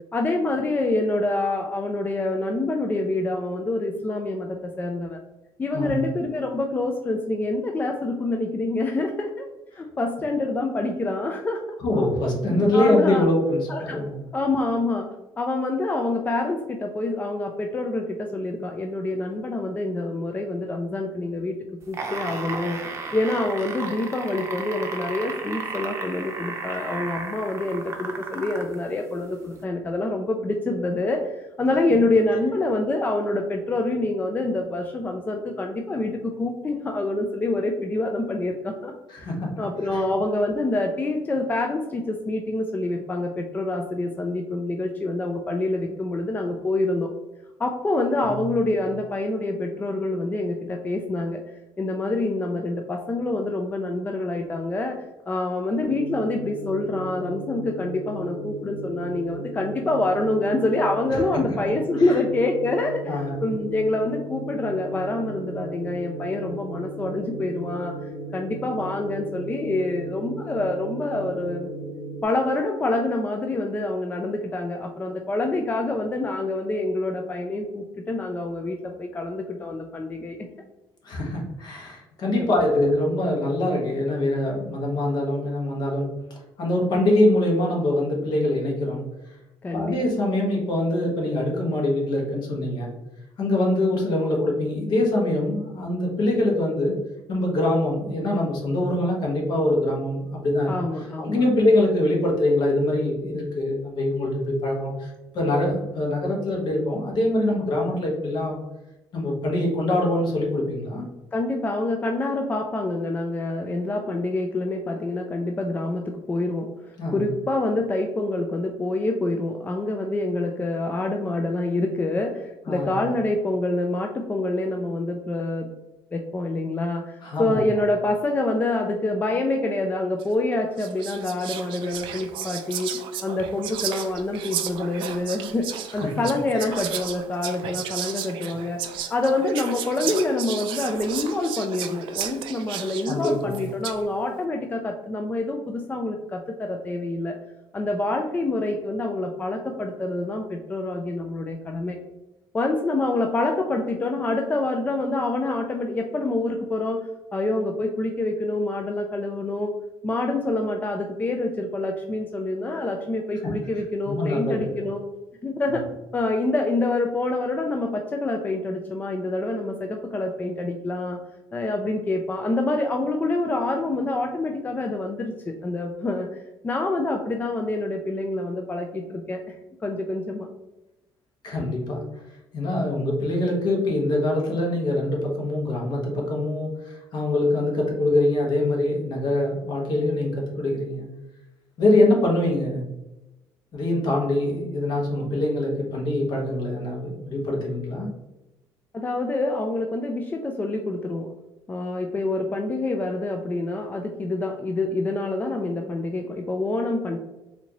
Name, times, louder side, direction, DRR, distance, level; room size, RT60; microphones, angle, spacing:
voice 1, 0.1-5.2 5.6-9.5 9.8-11.6 12.5-13.3 13.7-14.0 14.3-15.1 15.4-21.6 21.9-39.3 39.6-47.1 47.6-51.4 51.8-55.0 55.3-67.9 68.3-71.7 72.2-80.5 82.3-82.6 89.6-90.0 100.7-101.4 111.3-116.7 117.1-125.7 126.1-138.8 139.1-147.4 147.7-152.0 152.5-159.7 160.0-165.0 165.4-165.9 166.1-171.2 171.5-176.3 176.6-179.5 179.8-180.5 198.9-201.3 201.7-207.2, left 2 dB, 20° left, 3 dB, 0.4 m, -26 dB
voice 2, 5.7-6.1 11.8-14.2 39.1-39.5 39.9-40.0 48.2-48.5 63.0-63.4 81.0-89.0 89.7-92.9 93.4-97.0 97.3-100.7 101.2-108.6 109.1-111.0 117.0-117.2 122.7-123.1 127.2-127.6 135.9-136.1 136.5-136.7 143.1-143.7 163.4-163.5 164.1-164.7 165.7-165.8 181.4-182.0 182.5-191.1 191.8-192.8 193.7-198.1, left 1 dB, 55° left, -1 dB, 1.2 m, -24 dB
sound 1, 21.8-28.8 29.6-29.7, right 4 dB, 30° right, 0.7 m, -33 dB
sound 2, 55.8-72.2, right 2 dB, 80° left, 0.6 m, -36 dB
Whispering, 130.2-130.4 130.8-144.1, right 9 dB, 80° right, 0.4 m, -34 dB
4.2 x 2.7 x 2.9 m, 0.99 s
cardioid pair, 120°, 9 cm